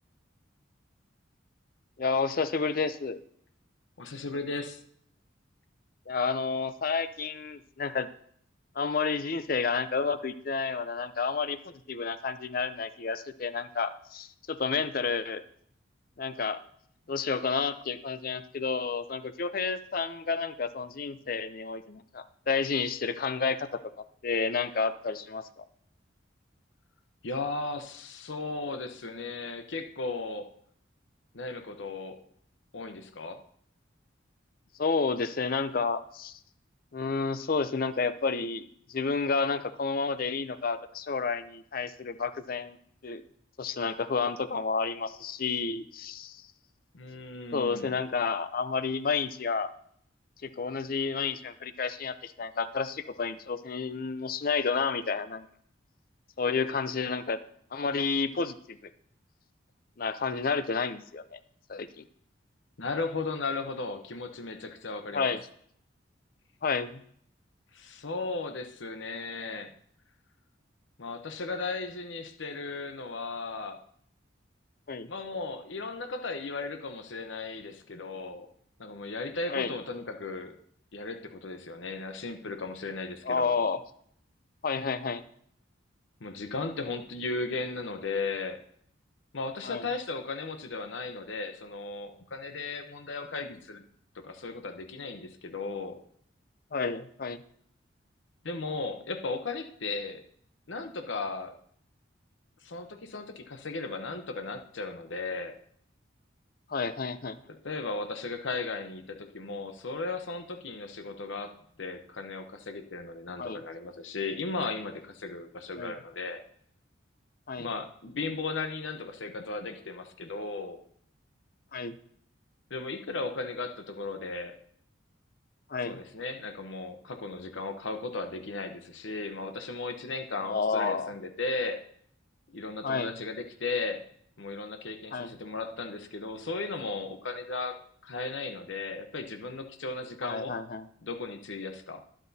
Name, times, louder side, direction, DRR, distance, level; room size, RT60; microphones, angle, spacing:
voice 1, 2.0-3.2 6.1-8.1 8.8-15.4 16.2-16.6 17.1-23.7 24.2-25.6 34.8-36.4 36.9-42.8 43.0-43.2 43.6-46.4 47.5-49.7 50.4-55.4 56.4-57.4 57.7-58.9 60.0-61.4 61.7-62.0 65.1-65.4 66.6-67.0 74.9-75.1 79.5-79.7 83.2-83.8 84.6-85.2 89.6-89.9 96.7-97.4 106.7-107.4 113.4-113.6 115.8-115.9 117.5-117.7 121.7-122.0 125.7-126.0 130.4-131.1 132.8-133.1 135.1-135.3 140.2-140.8, left 4 dB, 50° left, 12 dB, 0.5 m, -30 dB
voice 2, 4.0-4.8 27.2-30.5 31.3-32.2 32.7-33.4 46.9-47.9 62.8-65.3 67.7-69.7 71.0-73.8 75.1-78.5 78.8-80.5 80.9-83.5 86.2-88.6 89.3-93.8 94.1-96.0 98.4-100.2 100.7-101.6 102.6-105.5 107.6-111.5 111.8-116.4 117.6-120.8 122.7-124.6 125.8-131.8 132.5-134.0 134.4-137.7 138.0-140.6 141.0-142.0, left 3 dB, 75° left, 7 dB, 0.9 m, -36 dB
12.0 x 11.5 x 2.8 m, 0.65 s
head